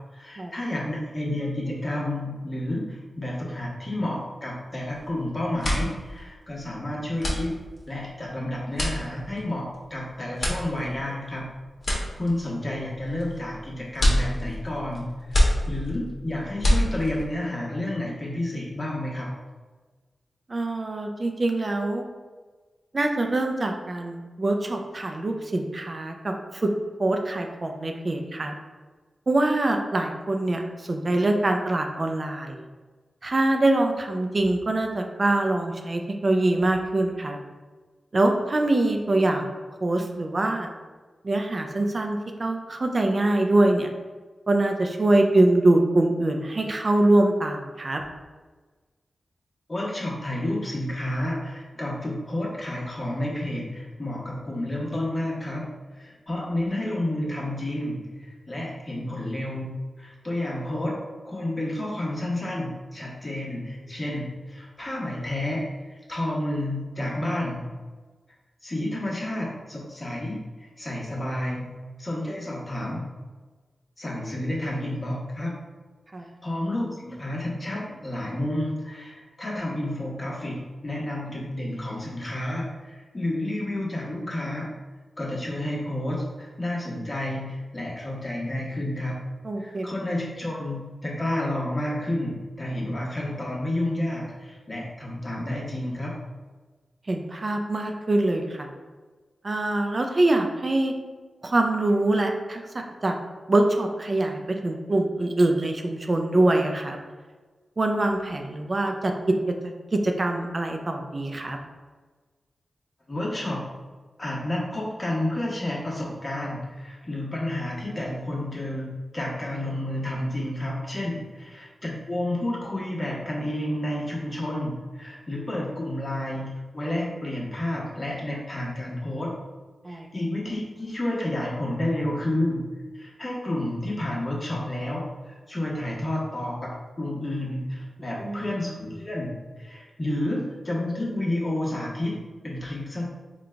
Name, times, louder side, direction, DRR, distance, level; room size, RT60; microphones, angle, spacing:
voice 1, 0.1-7.6 7.9-11.5 12.2-19.3 49.7-55.7 55.9-61.0 61.2-67.6 68.6-73.0 74.0-75.5 76.2-84.7 85.2-89.2 89.6-96.1 113.1-113.6 114.2-129.3 129.9-132.6 132.9-136.7 137.0-142.2 142.4-143.0, left 1 dB, 35° left, -4 dB, 1.2 m, -30 dB
sound 1, 4.9-5.2 5.4-17.4, left 1 dB, 60° left, 1.0 m, -27 dB
voice 2, 20.5-22.1 22.9-26.7 27.0-28.5 29.3-32.6 33.2-37.4 38.1-39.5 39.8-40.7 41.2-43.9 44.5-48.0 76.1-76.2 89.4-89.9 97.1-98.7 99.4-100.9 101.4-103.1 103.5-107.0 107.8-109.1 109.9-111.6 129.8-130.1 138.2-138.4, right 2 dB, 50° right, 3 dB, 0.4 m, -24 dB
3.8 x 2.4 x 3.3 m, 1.3 s
cardioid pair, 40°, 0 cm